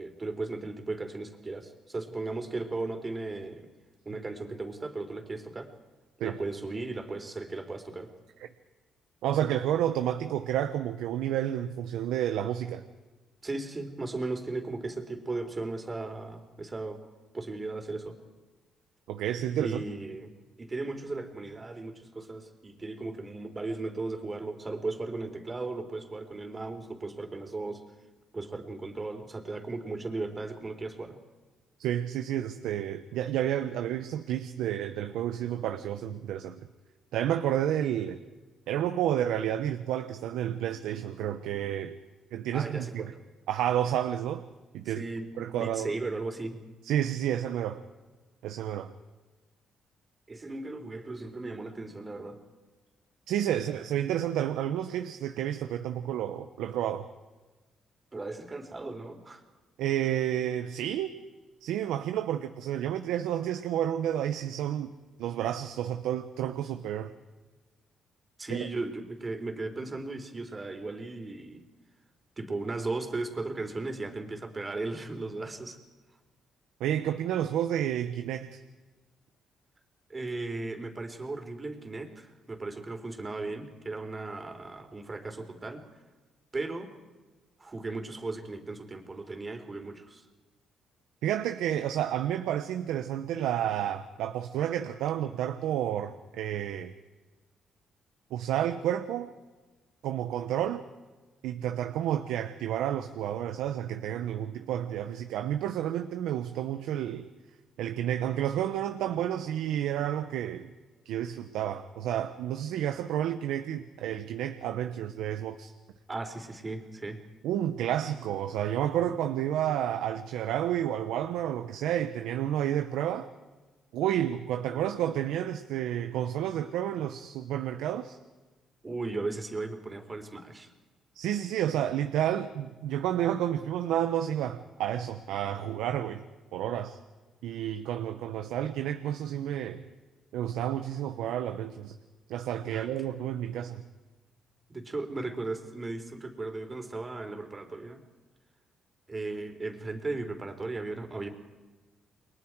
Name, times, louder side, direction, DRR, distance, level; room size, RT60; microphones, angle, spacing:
voice 1, 0.0-3.7 4.0-5.7 6.2-8.1 13.4-17.0 17.3-18.2 19.6-20.3 20.6-27.8 28.3-31.2 42.5-43.1 44.9-46.7 50.3-52.4 58.1-59.4 68.4-71.6 72.4-75.8 80.1-85.8 86.5-86.9 87.6-90.2 116.1-117.2 128.8-130.7 142.7-142.9 144.7-148.0 149.1-151.3, right 3 dB, 25° right, 5 dB, 3.8 m, -36 dB
voice 2, 9.2-12.8 19.1-19.8 31.8-36.7 37.1-38.2 38.7-41.9 42.3-43.1 43.5-44.4 44.7-45.0 45.4-45.9 46.8-47.8 48.4-48.9 53.3-57.1 59.8-61.1 61.6-64.9 65.2-67.1 68.5-68.7 76.8-78.6 91.2-96.9 98.3-99.3 100.0-100.8 101.4-107.3 107.8-110.7 111.0-115.7 117.4-123.3 123.9-128.2 131.1-136.2 136.5-137.0 137.4-139.8 140.3-141.9 142.3-143.8, right 11 dB, 90° right, 8 dB, 1.0 m, -30 dB
30.0 x 22.5 x 4.7 m, 1.2 s
cardioid pair, 90°, 0 cm